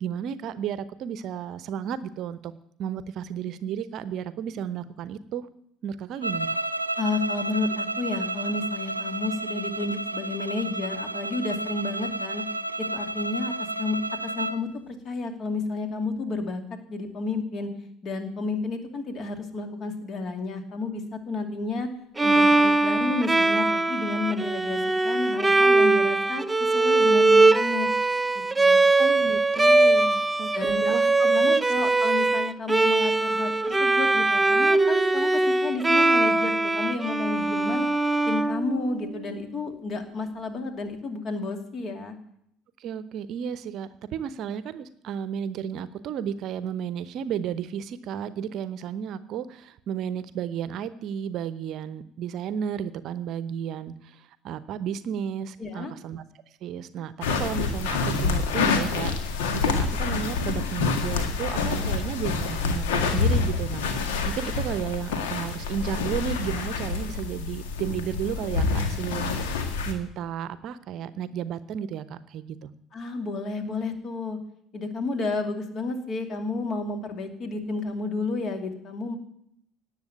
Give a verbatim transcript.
Gimana ya, Kak, biar aku tuh bisa semangat gitu untuk memotivasi diri sendiri, Kak, biar aku bisa melakukan itu. Menurut Kakak gimana, Kak? Eee, kalau menurut aku ya, kalau misalnya kamu sudah ditunjuk sebagai manajer, apalagi udah sering banget kan, itu artinya atas kamu atasan kamu tuh percaya kalau misalnya kamu tuh berbakat jadi pemimpin, dan pemimpin itu kan tidak harus melakukan segalanya. Kamu bisa tuh nantinya membuat proyek baru misalnya, tapi dengan mendelegasikan hal-hal yang dirasa sesuai dengan tim kamu, gitu. Oh gitu, Dan oke. nggak Wah, apa-apa banget kok kalau misalnya kamu mengatur hal tersebut gitu, karena kan kamu posisinya di sini manajer tuh, kamu yang memanajemen tim kamu gitu, dan itu nggak masalah banget dan itu bukan bossy ya. oke oke, iya sih, Kak. Tapi masalahnya kan, eee, manajernya aku tuh lebih kayak me-manage-nya beda divisi, Kak. Jadi kayak misalnya aku me-manage bagian I T, bagian desainer gitu kan, bagian, apa, bisnis, eee, Ya? customer service. Nah, tapi kalau misalnya aku punya tim nih, Kak, tim aku kan namanya product manager, itu aku kayaknya belum pernah punya tim sendiri gitu. Nah, mungkin itu kali ya yang aku harus incar dulu nih, gimana caranya bisa jadi tim leader dulu kali ya, Kak, sebelum minta, apa, kayak naik jabatan gitu ya, Kak, kayak gitu? Ah, boleh boleh tuh. Ide kamu udah bagus banget sih, kamu mau memperbaiki di tim kamu dulu ya gitu, kamu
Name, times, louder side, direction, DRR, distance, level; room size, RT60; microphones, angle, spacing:
voice 1, 0.0-2.5 2.8-5.5 5.8-6.5 29.0-31.1 31.5-31.7 42.8-56.2 56.6-59.1 59.5-69.3 69.9-72.7, right 8 dB, 50° right, 15 dB, 0.8 m, -33 dB
sound 1, 6.2-14.6, right 2 dB, 85° right, 0.6 m, -31 dB
voice 2, 7.0-12.4 12.9-16.6 16.9-17.7 18.0-21.9 22.2-26.5 26.7-27.9 28.6-28.8 30.5-37.9 38.3-42.2 55.6-55.9 72.9-74.4 74.7-79.2, left 3 dB, 40° left, 6 dB, 2.6 m, -31 dB
Bowed string instrument, 22.2-39.1, right 2 dB, 15° right, 0.6 m, -21 dB
sound 2, 57.2-69.9, left 4 dB, 65° left, 1.8 m, -27 dB
18.0 x 7.5 x 9.0 m, 0.73 s
figure-of-eight pair, 60°, 0 cm